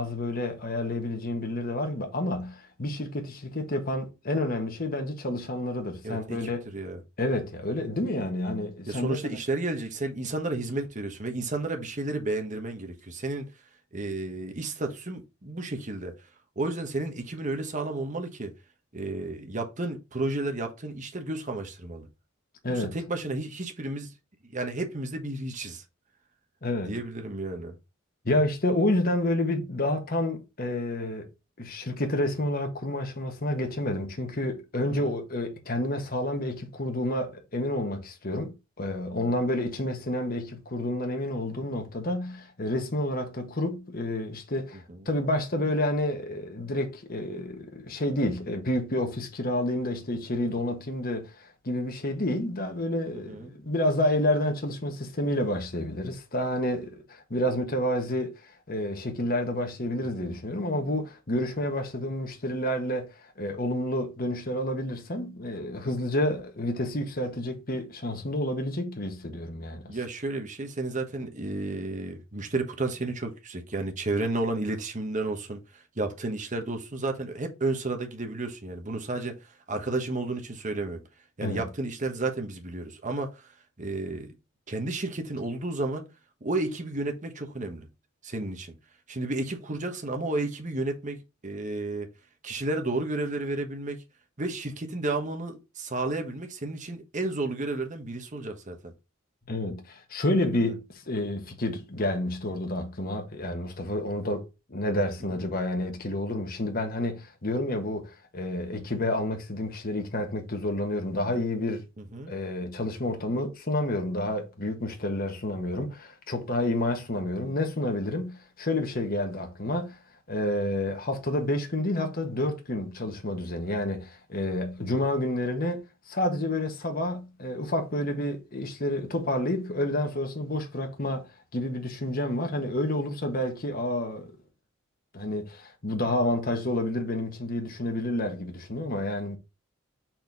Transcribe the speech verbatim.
Bazı böyle ayarlayabileceğin birileri de var gibi ama bir şirketi şirket yapan en önemli şey bence çalışanlarıdır. Sen evet, böyle ekiptir ya. Evet ya, öyle değil mi yani? Yani ya sonuçta böyle... işler gelecek. Sen insanlara hizmet veriyorsun ve insanlara bir şeyleri beğendirmen gerekiyor. Senin e, iş statüsün bu şekilde. O yüzden senin ekibin öyle sağlam olmalı ki e, yaptığın projeler, yaptığın işler göz kamaştırmalı. Evet. Yoksa tek başına hiç, hiçbirimiz, yani hepimiz de bir hiçiz. Evet. Diyebilirim yani. Ya işte o yüzden böyle bir daha tam e, şirketi resmi olarak kurma aşamasına geçemedim. Çünkü önce o, e, kendime sağlam bir ekip kurduğuma emin olmak istiyorum. E, ondan böyle içime sinen bir ekip kurduğumdan emin olduğum noktada e, resmi olarak da kurup e, işte hı hı. tabii başta böyle hani e, direkt e, şey değil, e, büyük bir ofis kiralayayım da işte içeriği donatayım da gibi bir şey değil. Daha böyle e, biraz daha evlerden çalışma sistemiyle başlayabiliriz. Daha hani biraz mütevazi e, şekillerde başlayabiliriz diye düşünüyorum. Ama bu görüşmeye başladığım müşterilerle e, olumlu dönüşler alabilirsem e, hızlıca vitesi yükseltecek bir şansım da olabilecek gibi hissediyorum yani. Ya şöyle bir şey, senin zaten e, müşteri potansiyeli çok yüksek. Yani çevrenle olan iletişiminden olsun, yaptığın işlerde olsun, zaten hep ön sırada gidebiliyorsun yani. Bunu sadece arkadaşım olduğun için söylemiyorum. Yani hmm. yaptığın işleri zaten biz biliyoruz. Ama e, kendi şirketin olduğu zaman o ekibi yönetmek çok önemli senin için. Şimdi bir ekip kuracaksın ama o ekibi yönetmek, e, kişilere doğru görevleri verebilmek ve şirketin devamlılığını sağlayabilmek senin için en zorlu görevlerden birisi olacak zaten. Evet. Şöyle bir e, fikir gelmişti orada da aklıma. Yani Mustafa, onu da ne dersin acaba, yani etkili olur mu? Şimdi ben hani diyorum ya, bu e, ekibe almak istediğim kişileri ikna etmekte zorlanıyorum. Daha iyi bir hı hı. E, çalışma ortamı sunamıyorum. Daha büyük müşteriler sunamıyorum. Çok daha iyi maaş sunamıyorum. Ne sunabilirim? Şöyle bir şey geldi aklıma. E, haftada beş gün değil, haftada dört gün çalışma düzeni. Yani e, cuma günlerini sadece böyle sabah e, ufak böyle bir işleri toparlayıp öğleden sonrasını boş bırakma gibi bir düşüncem var. Hani öyle olursa belki aa, hani bu daha avantajlı olabilir benim için diye düşünebilirler gibi düşünüyorum ama yani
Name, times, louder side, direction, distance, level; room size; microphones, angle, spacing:
voice 1, 0.0-6.6 7.2-9.2 22.6-23.0 26.6-27.0 28.2-31.3 31.6-51.3 51.6-58.3 58.7-63.1 63.4-70.0 81.4-81.6 99.5-100.8 101.1-111.8 112.3-120.0 120.3-131.3 131.5-134.3 135.1-139.4, left 1 dB, 45° left, 1.4 m, -29 dB
voice 2, 6.0-7.0 8.9-13.4 13.9-16.1 16.6-18.5 18.9-22.1 22.7-24.1 24.4-25.8 26.8-27.8 34.9-35.1 39.1-39.4 44.9-45.0 53.1-53.5 60.0-60.4 69.9-81.0 81.4-83.4 83.8-84.3 84.7-86.0 86.4-87.9 88.2-88.7 89.1-92.1 92.4-94.0 94.4-98.9 100.6-100.7 105.2-105.4 112.1-112.3, right 2 dB, 40° right, 1.2 m, -32 dB
4.5 x 4.0 x 5.3 m
head